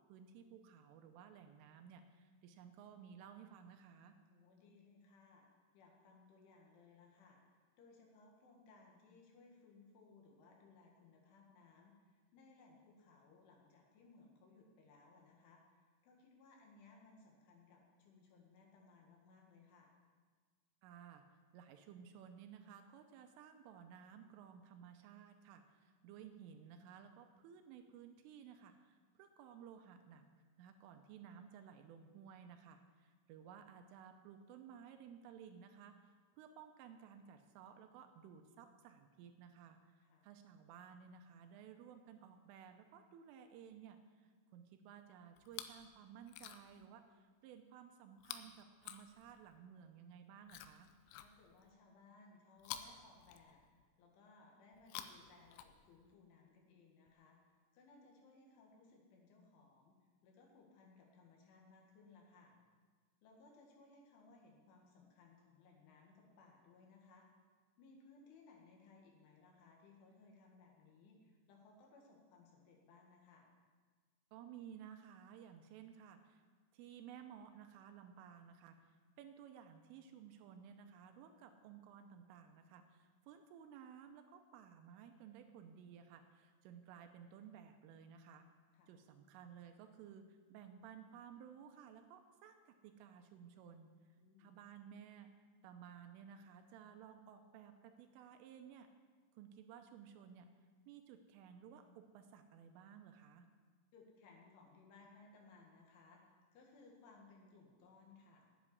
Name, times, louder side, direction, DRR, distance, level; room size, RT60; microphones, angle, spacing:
voice 1, 0.1-4.2 20.8-30.2 30.6-50.9 74.3-76.4 76.7-88.5 88.9-93.9 94.4-98.9 99.4-100.5 100.9-103.5, right 8 dB, 85° right, 6 dB, 3.1 m, -57 dB
voice 2, 4.3-5.5 5.7-19.9 40.0-40.3 51.2-53.6 54.0-57.4 57.7-60.0 60.2-62.5 63.2-67.3 67.8-73.4 88.7-88.9 94.2-94.6 103.9-106.2 106.5-108.4, left 3 dB, 70° left, 0 dB, 4.0 m, -64 dB
Chewing mastication, 45.4-45.9 46.2-46.9 48.2-49.6 50.5-51.7 52.6-53.9 54.7-56.1 57.1-57.2, left 11 dB, 85° left, 3.2 m, -51 dB
9.9 x 8.0 x 9.6 m, 1.5 s
omnidirectional pair, 6.0 m